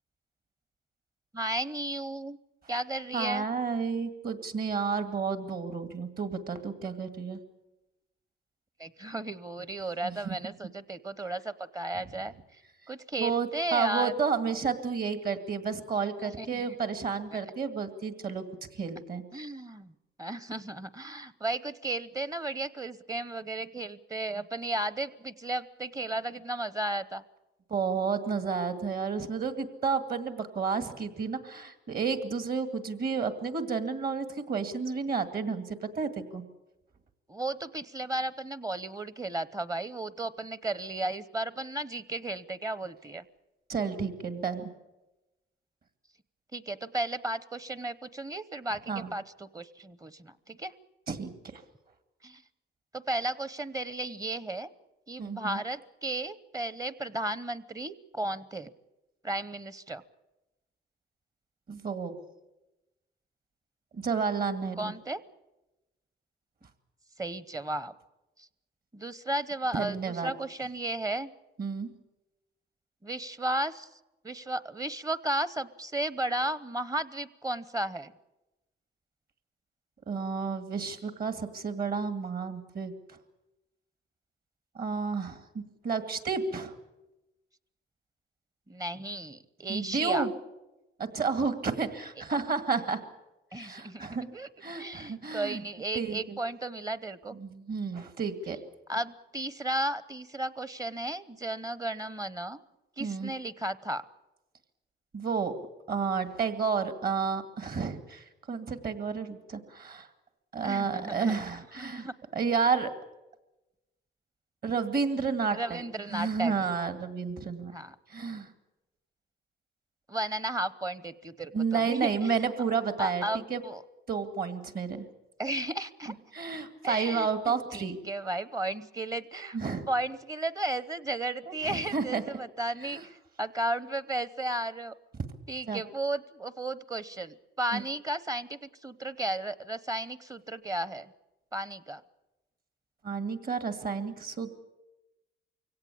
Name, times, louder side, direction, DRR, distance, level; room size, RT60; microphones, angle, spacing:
voice 1, 1.3-2.4 2.7-3.5 8.8-12.6 12.9-14.2 16.4-16.8 17.3-17.4 19.3-19.9 20.2-27.2 37.3-43.2 46.5-50.7 52.2-52.4 52.9-54.7 55.1-58.7 59.2-60.0 64.8-65.2 67.2-67.9 68.4-68.5 68.9-71.3 73.0-73.9 74.2-78.1 88.7-90.3 93.5-94.5 94.8-97.4 98.9-102.6 103.0-104.0 110.6-111.3 111.7-112.1 115.5-116.7 117.7-117.9 120.1-122.3 123.0-123.8 125.4-126.1 126.8-129.6 129.9-134.9 135.5-141.1 141.5-142.0, right 1 dB, 15° right, 16 dB, 0.9 m, -34 dB
voice 2, 3.1-7.4 10.0-10.2 13.2-18.4 18.7-19.2 27.7-36.4 43.7-44.7 48.9-49.1 51.1-51.3 55.2-55.6 61.7-62.2 63.9-64.9 69.7-70.3 71.6-71.9 80.1-82.9 84.8-86.7 89.7-90.3 91.0-93.0 93.5-94.2 94.6-95.6 95.9-96.4 97.3-98.6 103.0-103.3 105.1-105.5 105.9-110.1 110.5-112.9 114.6-115.8 116.1-117.7 118.1-118.5 121.5-123.2 123.5-123.6 124.1-125.1 126.3-128.0 129.5-129.9 131.5-132.2 132.8-133.0 135.7-135.8 137.7-137.8 143.0-144.5, right 5 dB, 50° right, 9 dB, 2.3 m, -31 dB
23.5 x 17.0 x 8.5 m, 1.0 s
cardioid pair, 90°, 20 cm